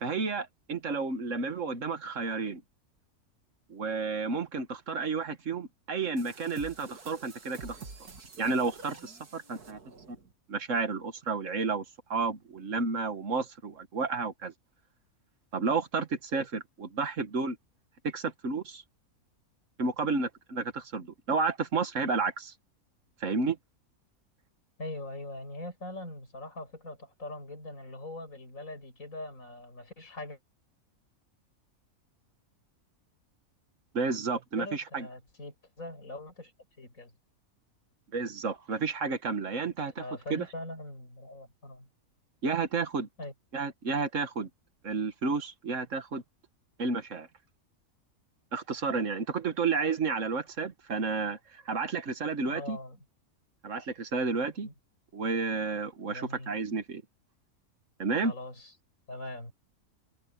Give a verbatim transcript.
فهي انت لو لما بيبقى قدامك خيارين وممكن تختار اي واحد فيهم، ايا مكان اللي انت هتختاره فانت كده كده خسران. يعني لو اخترت السفر فانت هتخسر مشاعر الاسره والعيله والصحاب واللمه ومصر واجواءها وكذا. طب لو اخترت تسافر وتضحي بدول هتكسب فلوس في مقابل انك انك هتخسر دول. لو قعدت في مصر هيبقى العكس. فاهمني؟ ايوه ايوه، يعني هي فعلا بصراحة فكرة تحترم جدا، اللي هو بالبلدي كده ما ما فيش حاجة بالظبط، مفيش غيرك حاجه. هتسيب كذا لو انت مش هتسيب كذا. بالظبط مفيش حاجه كامله، يا انت ف- هتاخد فدي كده فعلا رأي محترم. يا هتاخد ايوه يا هت- يا هتاخد الفلوس يا هتاخد المشاعر. اختصارا يعني انت كنت بتقول لي عايزني على الواتساب، فانا هبعت لك رساله دلوقتي. اه. هبعت لك رساله دلوقتي و... واشوفك جميل. عايزني في ايه. تمام. خلاص تمام.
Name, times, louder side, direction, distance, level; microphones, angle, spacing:
voice 1, 0.0-2.6 3.7-7.8 8.4-9.8 10.5-11.8 12.1-14.5 15.5-17.6 18.0-18.8 19.8-22.5 23.2-23.6 33.9-35.1 38.1-40.0 40.3-40.5 42.4-43.1 43.5-44.5 44.8-46.2 46.8-47.3 48.5-52.8 53.6-54.7 55.1-57.0 58.0-58.3, right 4 dB, 55° right, 1.8 m, -31 dB
sound 1, 6.2-10.3, right 4 dB, 85° right, 2.9 m, -48 dB
voice 2, 24.8-30.4 34.6-36.5 36.8-37.1 40.0-41.9 43.2-43.3 52.5-53.0 54.6-54.7 56.0-56.5 58.1-58.7 59.1-59.5, left 2 dB, 60° left, 8.0 m, -42 dB
omnidirectional pair, 1.6 m